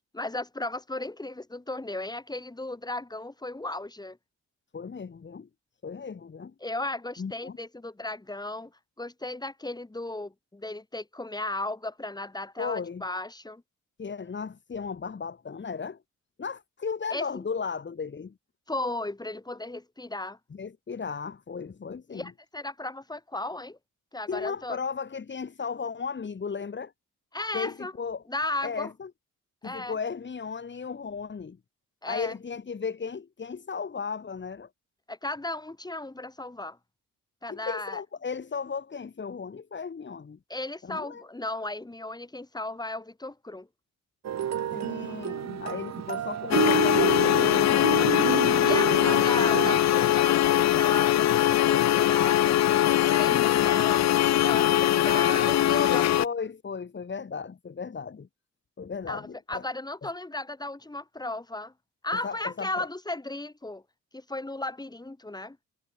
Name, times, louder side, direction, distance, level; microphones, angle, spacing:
voice 1, 0.1-4.2 6.6-8.7 9.0-13.6 17.1-17.4 18.7-20.4 22.1-23.8 24.1-24.8 27.3-27.9 28.3-28.9 29.6-30.0 32.0-32.4 35.1-36.8 37.4-38.0 40.5-43.7 48.6-54.0 54.4-56.1 59.1-61.7 62.0-63.8 64.1-65.6, left 2 dB, 15° left, 7.9 m, -35 dB
voice 2, 4.7-5.5 5.8-6.5 7.2-7.6 12.6-13.0 14.0-16.0 16.4-18.3 20.5-22.3 24.3-26.9 27.5-28.2 28.6-29.1 29.6-31.6 32.1-34.7 37.5-40.4 40.8-41.2 44.7-48.5 53.3-53.9 55.1-58.3 58.8-59.7 62.2-62.9, left 5 dB, 40° left, 6.3 m, -35 dB
sound 1, 44.2-49.8, right 9 dB, 60° right, 3.3 m, -29 dB
sound 2, 46.5-56.2, left 12 dB, 60° left, 0.8 m, -22 dB
cardioid pair, 90°, 30 cm